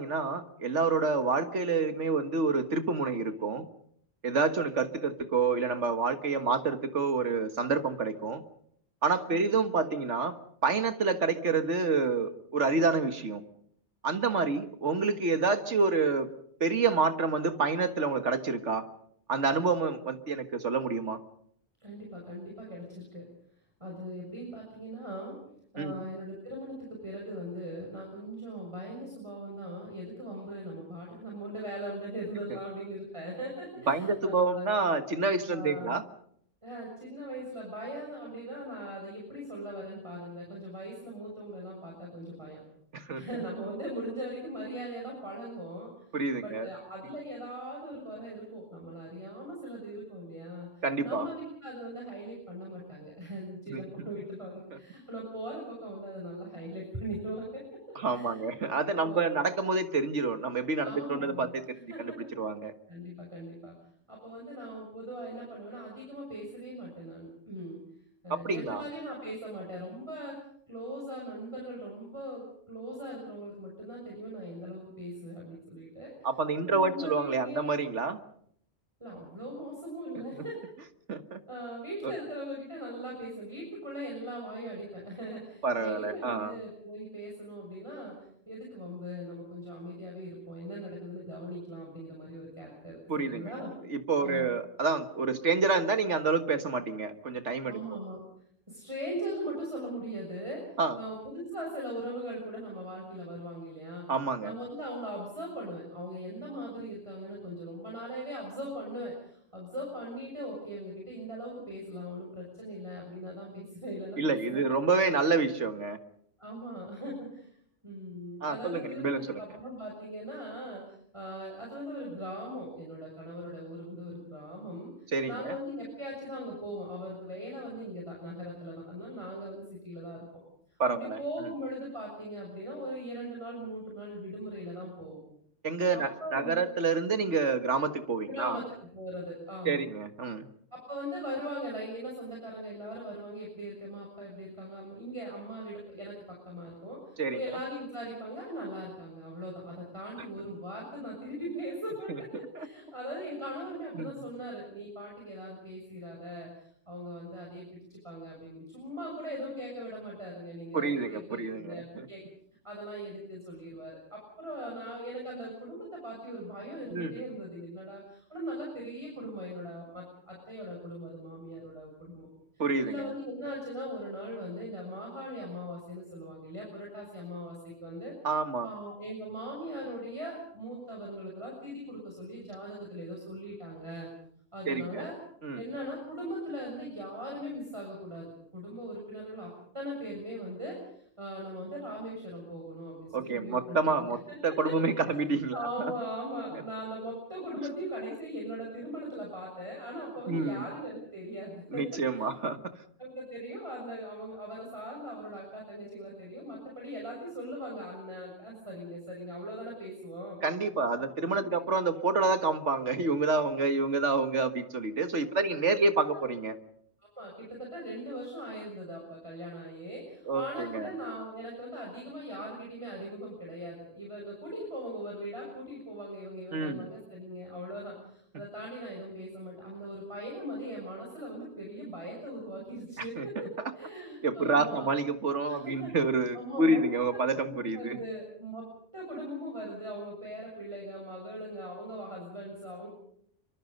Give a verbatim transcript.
பார்த்தீங்கன்னா, எல்லாரோட வாழ்க்கையிலயுமே வந்து ஒரு திருப்புமுனை இருக்கும். ஏதாச்சும் ஒண்ணு கத்துக்கிறதுக்கோ, இல்ல நம்ம வாழ்க்கைய மாத்துறதுக்கோ ஒரு சந்தர்ப்பம் கிடைக்கும். ஆனா பெரிதும் பார்த்தீங்கன்னா, பயணத்துல கிடைக்கிறது ஒரு அரிதான விஷயம். அந்த மாரி உங்களுக்கு ஏதாச்சும் ஒரு பெரிய மாற்றம் வந்து பயணத்துல உங்களுக்கு கிடைச்சிருக்கா? அந்த அனுபவம் பத்தி எனக்கு சொல்ல முடியுமா? கண்டிப்பா, கண்டிப்பா கிடைச்சிருக்கு. அது எப்படின்னு பார்த்தீங்கன்னா, அ ம். என்னோட திருமணத்துக்கு பிறகு வந்து நான் கொஞ்சம் பயந்த சுபாவம் தான். எதுக்கு வம்பு? நம்ம பாட்டுக்கு நம்ம உண்டு வேலை உண்டுன்னு இருந்துரலாம் அப்படின்னு இருப்பேன். பயந்த சுபாவம்னா சின்ன வயசுல ஆ. இருந்தேங்களா? அ சின்ன வயசுல பயம் அப்படின்னா, நான் அத எப்படி சொல்ல வரேன்னு பாருங்களேன். கொஞ்சம் வயசுல மூத்தவங்களலாம் பார்த்தா கொஞ்சம் பயம். நம்ம வந்து முடிஞ்ச வரைக்கும் மரியாதையா தான் பழகுவோம். புரியுதுங்க. பட் அதுல ஏதாவது ஒரு குறை இருக்கும். நம்மள அறியாம சிலது இருக்கும் இல்லையா? கண்டிப்பா. நம்ம வீட்ல அத வந்து ஹைலைட் பண்ண மாட்டாங்க. சின்ன பொண்ணு விட்டுருவாங்க. ஆனா போற பக்கம் வந்து அத நல்லா ஹைலைட் பண்ணிருவாங்க. ஆமாங்க. அத ஆமா. நம்ப நடக்கும்போதே தெரிஞ்சிரும். நம்ம எப்படி நடந்துக்கிறோம்ன்றத ஆமாமா. பார்த்தே தெரிஞ்சு கண்டுபிடிச்சுருவாங்க. கண்டிப்பா, கண்டிப்பா. அப்ப வந்து நான் பொதுவா என்ன பண்ணுவேன்னா, அதிகமா பேசவே மாட்டேன் நானு. ம். அ அப்படிங்களா? ஜெனரலாவே நான் பேச மாட்டேன். ரொம்ப க்ளோஸா நண்பர்கள் ரொம்ப க்ளோஸா இருக்கிறவங்களுக்கு மட்டும் தான் தெரியும் நான் எந்த அளவுக்கு பேசுவேன் அப்படின்னு சொல்லிட்டு. அப்ப அந்த இன்ட்ரோவர்ட் நம்ம சொல்லுவாங்களே அந்த வீட்லயும் மாரிங்களா? இல்ல அவ்ளோ மோசமும் இல்ல. அ வீட்ல இருக்கிறவங்க கிட்ட நல்லா பேசுவேன். வீட்டுக்குள்ள எல்லா வாயும் அடிப்பேன். பரவால்ல. வெளியில ஆ. வந்து போய் பேசணும் அப்படின்னா, எதுக்கு வம்பு? நம்ம கொஞ்சம் அமைதியாவே இருப்போம். என்ன நடக்குதுன்னு கவனிக்கலாம் அப்படிங்கிற மாரி ஒரு கேரக்டர் புரியுதுங்க. சரிங்களா? இப்போ ஆ. ஒரு அதான் ஒரு ஸ்ட்ரேஞ்சரா இருந்தா நீங்க அந்த அளவுக்கு பேச மாட்டீங்க. கொஞ்சம் டைம் எடுக்கும். ஆமாமா. ஸ்ட்ரேஞ்சர்ன்னு மட்டும் சொல்ல முடியாது. ஆ, அ புதுசா சில உறவுகள் கூட நம்ம வாழ்க்கையில வருவாங்க இல்லையா? ஆமாங்க. நம்ம வந்து அவங்கள அப்சர்வ் பண்ணுவேன். அவங்க எந்த மாதிரி இருக்காங்கன்னு கொஞ்சம் ரொம்ப நாளாவே அப்சர்வ் பண்ணுவேன். அப்சர்வ் பண்ணிட்டு, ஓகே இவங்க கிட்ட இந்த அளவுக்கு பேசலாம். ஒண்ணும் பிரச்சனை இல்ல அப்டின்னா தான் பேசுவேன். இல்லன்னா இல்ல பேச இது மாட்டேன். ரொம்பவே நல்ல விஷயங்க. ஆமா. ம். ஆ அதாவது சொல்லுங்க. நீங்க மேலும் திருமணத்துக்கு சொல்லுங்க. அப்புறம் பார்த்தீங்கன்னா, அ அது வந்து ஒரு கிராமம். என்னோட கணவரோட ஊர் வந்து ஒரு கிராமம். நாங்க சரிங்க. வந்து எப்பயாச்சும் தான் அங்க போவோம். அவருக்கு வேலை வந்து இங்க தான், நகரத்துல தான். அதனால நாங்க வந்து சிட்டில தான் இருக்கோம். அப்படி பரவால்ல. ம். போகும்பொழுது பார்த்தீங்க அப்படின்னா, ஒரு இரண்டு நாள், மூன்று நாள் விடுமுறையில தான் போவோம். எங்க ந அப்ப வந்து நகரத்துல இருந்து நீங்க கிராமத்துக்கு போவீங்களா? கிராமத்துக்கு போறது. ஆமா. சரிங்க. ம். அப்ப வந்து வருவாங்க. லைனா சொந்தக்காரங்க எல்லாரும் வருவாங்க. "எப்படி இருக்கம்மா? அப்பா எப்படி இருக்காங்க?" அம்மா இங்க அம்மா வீடு ப- எனக்கு பக்கமா இருக்கும். அப்ப சரிங்க. எல்லாரையும் விசாரிப்பாங்க. "நல்லா இருக்காங்க." அவ்வளோதான். அத தாண்டி ஒரு வார்த்தை நான் திருப்பி பேச மாட்டேன். அதாவது என் கணவருமே அப்படிதான் சொன்னாரு. "நீ பாட்டுக்கு ஏதாவது பேசிறாத. அவங்க வந்து அதையே பிடிச்சுப்பாங்க." அப்படின்னு. சும்மா கூட எதுவும் கேட்க விட மாட்டாருங்க. "நீங்க வந்து புரியுதுங்க, எப்படி புரியுதுங்க. இருக்கீங்க?" அப்படின்னு கேக் அதெல்லாம் எதுக்கு சொல்லிருவாரு. அப்புறம் நான் எனக்கு அந்த குடும்பத்த பாத்து ஒரு பயம் இருந்துட்டே ம். இருந்தது. என்னடா ஆனா நல்ல பெரிய குடும்பம். என்னோட அத் அத்தையோட குடும்பம் அது மாமியாரோட குடும்பம். இதுல புரியுதுங்க. வந்து என்ன ஆச்சுன்னா, ஒரு நாள் வந்து இந்த மாகாளி அமாவாசைன்னு சொல்லுவாங்க இல்லையா? புரட்டாசி அமாவாசைக்கு வந்து ஆமா. ஆ எங்க மாமியாருடைய மூத்தவர்களுக்கெல்லாம் திதி குடுக்க சொல்லி ஜாதகத்துல ஏதோ சொல்லிட்டாங்க. அதனால சரிங்க. ம். என்னன்னா, குடும்பத்துல இருந்து யாருமே மிஸ் ஆகக்கூடாது. குடும்ப உறுப்பினர்கள் அத்தன பேருமே வந்து அ நம்ம வந்து ராமேஸ்வரம் போகணும் அப்படின்னு சொல்லி ஓகே. முடிவு மொத்தமா பண்ணிட்டாங்க. மொத்த குடும்பமே கிளம்பிட்டீங்களா? ஆமா, ஆமா. நான் அந்த மொத்த குடும்பத்தையும் கடைசியா என்னோட திருமணத்துல பார்த்தேன். ஆனா அப்ப வந்து ம். யாருன்னு எனக்கு தெரியாது. நிச்சயமா. அங்க தெரியும். அந்த அவங்க அவர சார்ந்த அவரோட அக்கா, தங்கச்சிகள்லாம் தெரியும். மத்தபடி எல்லாத்தையும் சொல்லுவாங்க. அண்ணன், அக்கா, சரிங்க, சரிங்க. அவ்வளோதானே பேசுவோம். கண்டிப்பா. அந்த திருமணத்துக்கு அப்புறம் அந்த ஃபோட்டோல தான் காமிப்பாங்க. இவங்க தான் அவங்க, இவங்க தான் அவங்க அப்படின்னு சொல்லிட்டு. சோ இப்ப தான் நீங்க நேர்லயே பார்க்க போறீங்க. ஆமா. கிட்டத்தட்ட ரெண்டு வருஷம் ஆயிருந்தது அப்ப கல்யாணம் ஆயி. ஆனா ஓகேங்க. கூட நான் எனக்கு வந்து அதிகமா யார்கிட்டயுமே அறிமுகம் கிடையாது. இவங்க கூட்டிட்டு போவாங்க ஒரு வீடா கூட்டிட்டு போவாங்க. இவங்க ம். இவங்கன்னுவாங்க. சரிங்க அவ்வளோதான். அத தாண்டி நான் எதுவும் பேச மாட்டேன். அந்த ஒரு பயணம் வந்து என் மனசுல வந்து பெரிய பயத்த உருவாக்கிருச்சு. எப்புட்றா ஆமா. சமாளிக்க போறோம் அப்படின்ற ஒரு ஆமா. புரியுதுங்க. உங்க மொத்த பதட்டம் குடும்பமும் புரியுது. வருது. மொத்த குடும்பமும் வருது. அவங்க பேர பிள்ளைங்க, மகளுங்க, அவங்க ஹஸ்பண்ட்ஸ் அவங்க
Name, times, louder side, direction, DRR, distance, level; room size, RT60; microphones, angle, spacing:
voice 1, 0.0-3.7 4.2-8.4 9.0-10.4 10.6-13.4 14.0-16.3 16.6-18.9 19.3-21.2 25.8-26.0 32.5-32.6 33.9-36.0 42.9-43.2 46.1-46.7 50.8-51.3 53.7-53.8 58.0-62.7 68.3-68.8 76.2-78.2 81.1-81.4 82.0-82.1 85.6-86.6 93.1-93.5 93.9-97.8 100.8-101.0 104.1-104.5 114.2-116.0 118.4-119.4 125.1-125.5 130.8-131.5 135.6-138.6 139.6-140.5 147.2-147.4 152.6-152.7 153.9-154.1 160.7-162.1 166.9-167.2 172.6-173.1 178.2-178.7 184.7-185.1 185.4-185.6 193.1-195.9 196.5-196.6 200.3-200.6 201.7-202.6 210.4-216.6 220.3-220.9 226.5-226.9 233.0-233.3 234.2-238.0, right 4 dB, 70° right, 9 dB, 1.9 m, -28 dB
voice 2, 21.8-23.3 23.8-25.4 25.7-34.7 35.5-36.0 36.6-42.6 43.1-45.9 46.4-57.8 58.1-58.5 58.9-59.4 60.8-62.3 62.9-63.8 64.1-67.8 68.2-70.4 70.7-76.1 76.7-77.6 79.0-80.6 81.5-88.1 88.5-93.7 94.2-94.5 97.7-98.2 98.7-104.0 104.4-114.6 116.4-117.5 117.8-120.8 121.1-124.9 125.2-130.2 130.9-135.2 135.9-136.7 138.2-138.6 138.9-139.8 140.7-156.5 156.9-162.2 162.6-172.3 172.7-178.1 178.6-184.1 184.5-185.2 185.5-190.8 191.2-194.7 195.5-201.8 202.1-202.3 203.0-210.4 211.3-211.5 215.2-215.3 216.1-216.2 217.2-234.9 235.4-235.9 236.3-236.8 237.1-237.2 237.5-238.7 238.9-242.9, equal, 25° right, -1 dB, 6.3 m, -40 dB
26.0 x 24.5 x 5.3 m, 0.66 s
omnidirectional pair, 1.2 m